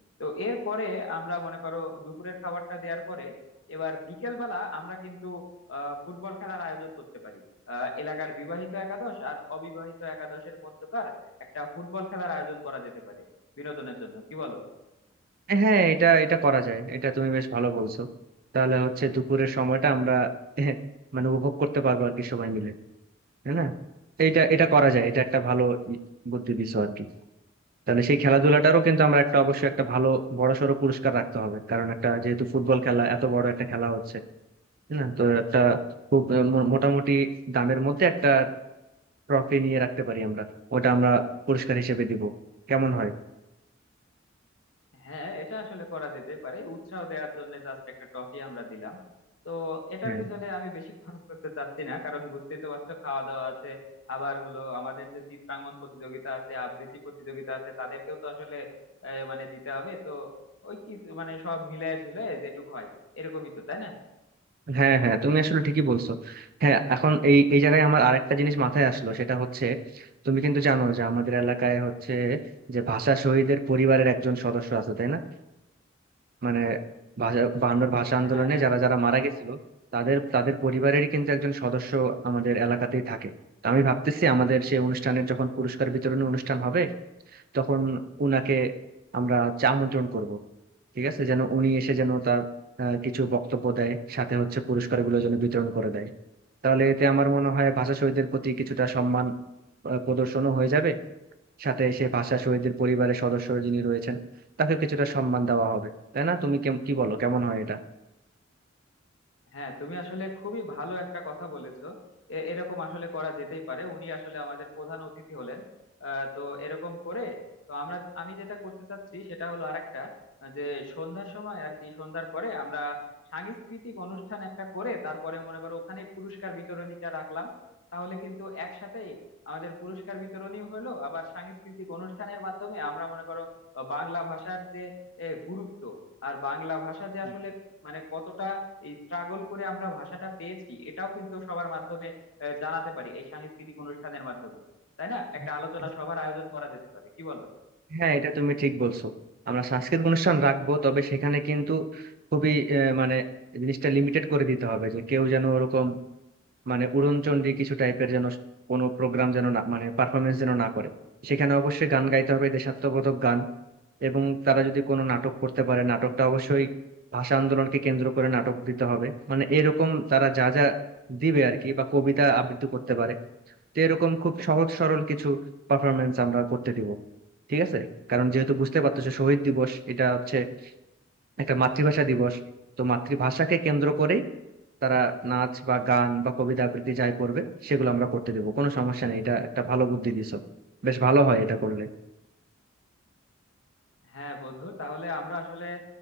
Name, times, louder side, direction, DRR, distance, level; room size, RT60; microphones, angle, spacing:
voice 1, 0.2-3.3 3.7-7.4 7.7-11.1 11.4-13.3 13.6-14.6 44.9-49.0 49.4-53.8 54.1-58.7 59.0-60.3 60.6-62.9 63.1-64.0 78.2-78.7 109.5-112.0 112.3-115.6 116.0-117.4 117.7-120.1 120.4-123.0 123.3-127.5 127.9-129.2 129.5-133.5 133.7-137.5 137.8-142.1 142.4-144.6 145.0-147.5 194.1-195.8, left 2 dB, 80° left, 4 dB, 1.2 m, -36 dB
voice 2, 15.5-18.1 18.5-20.3 20.6-20.8 21.1-22.7 23.5-23.7 24.2-26.0 26.3-27.1 27.9-34.2 34.9-35.8 36.1-38.5 39.3-40.5 40.7-42.3 42.7-43.1 50.0-50.2 64.7-72.4 72.7-75.2 76.4-76.8 77.2-79.6 79.9-83.3 83.6-86.9 87.5-88.7 89.1-90.4 91.0-92.5 92.8-96.1 96.6-99.3 99.8-101.0 101.6-104.2 104.6-107.8 147.9-149.1 149.5-152.0 152.3-153.2 153.5-156.0 156.7-158.4 158.7-160.9 161.2-163.5 164.0-166.7 167.1-170.7 171.1-173.2 173.8-175.4 175.7-177.0 177.5-180.5 181.5-182.4 182.8-184.2 184.8-190.4 190.8-191.9, right 4 dB, 50° right, 11 dB, 0.5 m, -24 dB
12.5 x 6.5 x 2.7 m, 0.96 s
head